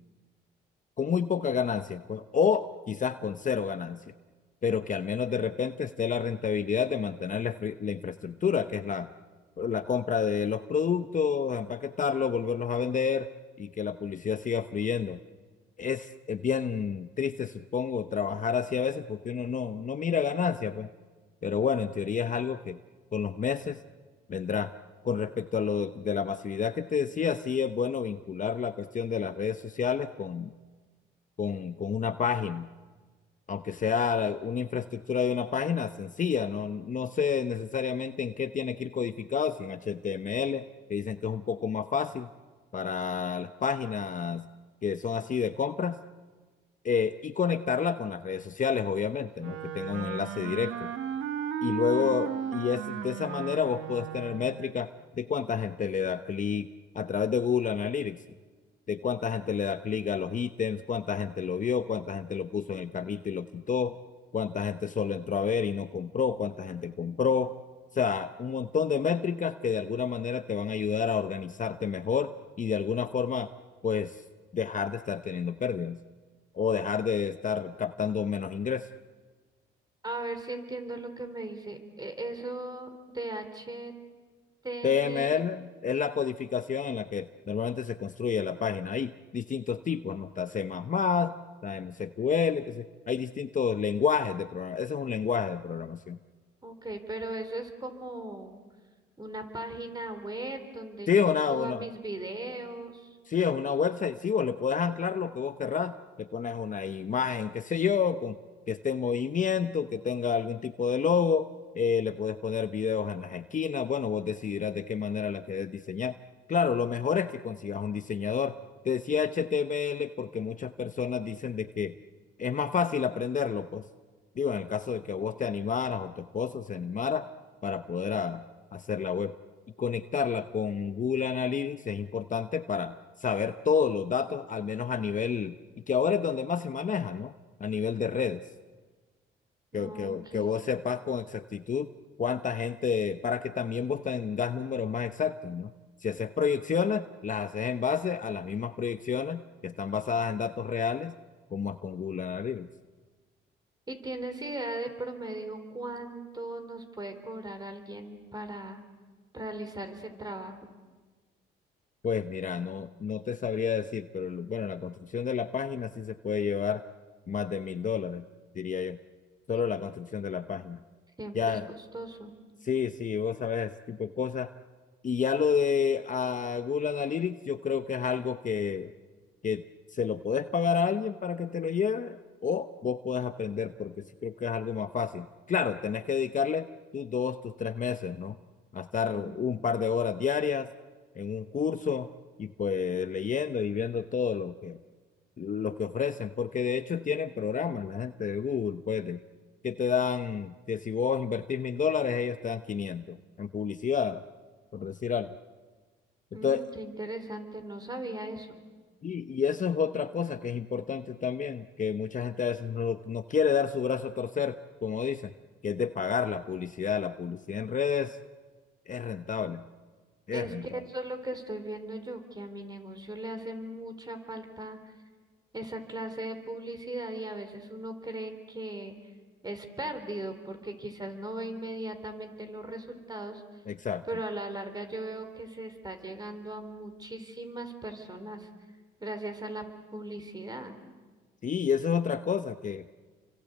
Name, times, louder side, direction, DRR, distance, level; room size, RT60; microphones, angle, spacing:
voice 1, 1.0-4.0 4.6-9.1 9.6-13.3 13.6-15.2 15.8-20.9 21.4-22.8 23.1-23.8 24.3-24.7 25.0-30.5 31.4-32.7 33.5-42.3 42.7-44.5 44.8-46.0 46.8-50.9 51.6-54.9 55.2-56.7 56.9-58.2 58.9-64.0 64.3-67.5 67.9-72.3 72.6-73.5 73.8-74.2 74.5-76.0 76.5-78.9 84.8-91.3 91.6-96.2 101.1-101.8 103.3-108.4 108.7-111.5 111.7-116.2 116.5-118.6 118.8-121.9 122.4-123.9 124.4-127.3 127.6-128.4 128.7-129.3 129.8-132.9 133.2-135.5 135.9-137.3 137.6-138.4 139.7-141.9 142.2-145.7 146.0-151.1 151.5-152.7 162.0-166.8 167.3-168.3 168.6-169.0 169.5-170.8 171.3-171.7 172.6-174.5 175.0-178.9 179.4-179.6 179.9-186.7 186.9-188.4 188.7-190.7 191.2-192.1 192.4-194.8 195.4-199.2 199.6-204.2 204.7-205.3 206.4-206.7 209.0-215.3 215.6-218.2 218.9-219.6 220.3-220.8 233.7-234.0 241.4-242.9, left 7 dB, 40° left, 11 dB, 0.8 m, -29 dB
Wind instrument woodwind instrument, 49.4-54.7, right 9 dB, 90° right, 1.5 m, -35 dB
voice 2, 51.9-52.2 80.0-83.9 84.6-85.4 96.6-98.6 99.2-103.2 139.7-140.5 153.9-158.8 159.3-160.6 171.2-172.3 189.1-189.6 206.3-208.6 220.3-224.9 225.5-229.0 229.4-233.4 234.1-238.5 239.0-239.6 239.9-240.7, right 1 dB, 20° right, 8 dB, 4.0 m, -38 dB
29.5 x 24.5 x 8.2 m, 1.4 s
cardioid pair, 90°, 20 cm